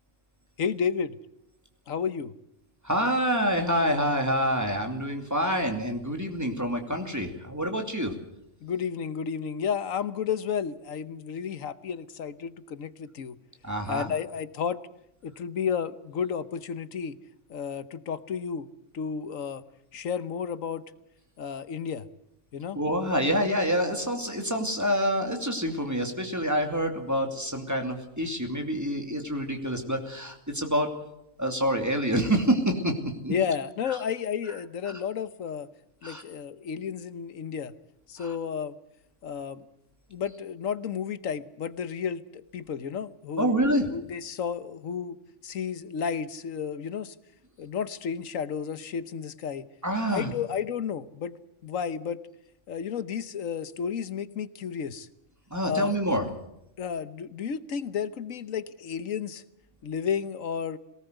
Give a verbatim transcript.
Hey David, how are you? Hi, hi, hi, hi. I'm doing fine and good evening from my country. What about you? Good evening, good evening. Yeah, I'm good as well. I'm really happy and excited to connect with you. Uh And I, huh. I thought it will be a good opportunity uh, to talk to you to uh, share more about uh, India, you know? Wow, yeah, yeah, yeah. It sounds, it sounds uh, interesting for me. Especially, I heard about some kind of issue. Maybe i- it's ridiculous, but it's about, uh, sorry, alien. Yeah, no, no, I, I, uh, there are a lot of uh, like uh, aliens in India. So, uh, uh, but not the movie type, but the real t- people, you know, Oh, who, who really? they saw, who sees lights, uh, you know, s- not strange shadows or shapes in the sky. I Ah, do, I don't know, but why? But uh, you know, these uh, stories make me curious. ah. Tell Uh, me more. uh, do, do you think there could be like aliens living or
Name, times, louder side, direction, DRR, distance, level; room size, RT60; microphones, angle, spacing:
voice 1, 0.6-1.2 1.9-2.3 8.6-13.4 13.9-14.8 15.2-17.2 17.5-18.7 18.9-19.6 19.9-20.8 21.4-22.1 22.5-22.8 33.3-35.7 36.0-37.7 38.1-38.7 39.2-39.6 40.1-43.5 43.9-47.1 47.6-49.7 50.1-51.4 51.6-52.2 52.7-55.1 55.6-56.0 56.8-59.4 59.8-60.8, left 7 dB, 80° left, 14 dB, 1.4 m, -32 dB
voice 2, 2.8-8.1 13.6-14.1 22.7-30.9 31.4-33.3 33.9-34.0 36.0-36.2 38.2-38.3 43.4-43.9 49.8-50.3 55.5-56.3, equal, 15° right, 4 dB, 2.8 m, -27 dB
22.5 x 18.5 x 8.1 m, 0.82 s
omnidirectional pair, 1.4 m